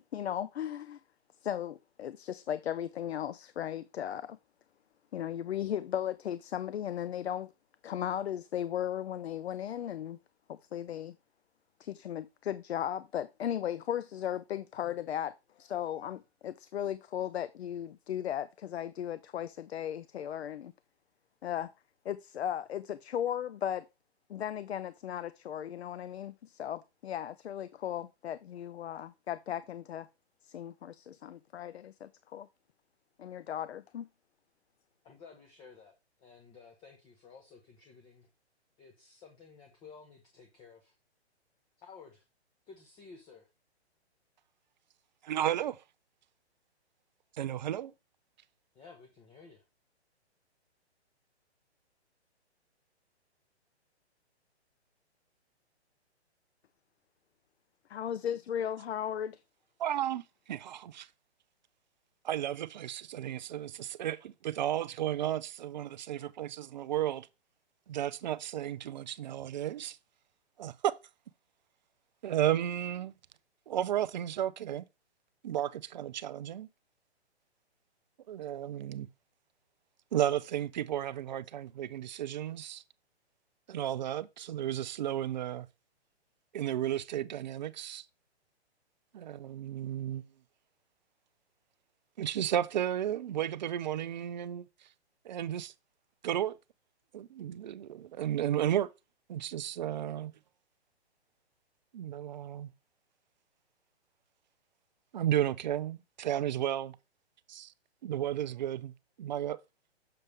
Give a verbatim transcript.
you know. So it's just like everything else, right? Uh, you know, you rehabilitate somebody and then they don't come out as they were when they went in, and hopefully they teach them a good job. But anyway, horses are a big part of that. So um, it's really cool that you do that, because I do it twice a day, Taylor, and uh, it's uh, it's a chore, but then again, it's not a chore, you know what I mean? So yeah, it's really cool that you uh, got back into seeing horses on Fridays. That's cool. And your daughter. I'm glad we share that. And uh, thank you for also contributing. It's something that we all need to take care of. Howard, good to see you, sir. Hello, hello. Hello, hello. Yeah, we can hear you. How's Israel, Howard? Well, you know, I love the place. I think it's, it's a, it, with all that's going on, it's one of the safer places in the world. That's not saying too much nowadays. um, overall, things are okay. Market's kind of challenging. Um, a lot of things, people are having hard times making decisions and all that. So there is a slow in the in the real estate dynamics. Um, you just have to wake up every morning and and just go to work and and, and work. It's just uh, uh, I'm doing okay. Family's well. The weather's good. My uh,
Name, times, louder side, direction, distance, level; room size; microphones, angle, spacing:
voice 1, 0.1-1.0 1.4-4.4 5.1-7.5 7.8-10.2 10.5-11.1 11.8-20.7 21.4-21.7 22.0-23.8 24.3-30.1 30.4-32.5 33.2-34.1 57.9-59.4, left 10 dB, 70° left, 0.5 m, -36 dB
voice 2, 35.0-38.3 38.8-40.9 41.8-42.2 42.7-43.5 48.7-49.6, left 5 dB, 15° left, 0.8 m, -54 dB
voice 3, 45.2-45.8 47.4-47.9 59.8-61.1 62.2-67.3 67.9-70.0 70.6-70.9 72.2-73.1 73.7-74.8 75.4-76.7 78.3-79.1 80.1-82.8 83.7-85.7 86.5-88.0 89.1-90.3 92.2-94.6 95.2-95.7 96.2-96.6 97.1-98.9 99.3-100.3 101.9-102.7 105.1-107.0 107.5-107.7 108.0-109.6, right 11 dB, 40° right, 0.5 m, -33 dB
6.8 x 6.5 x 3.4 m
hypercardioid pair, 135°, 34 cm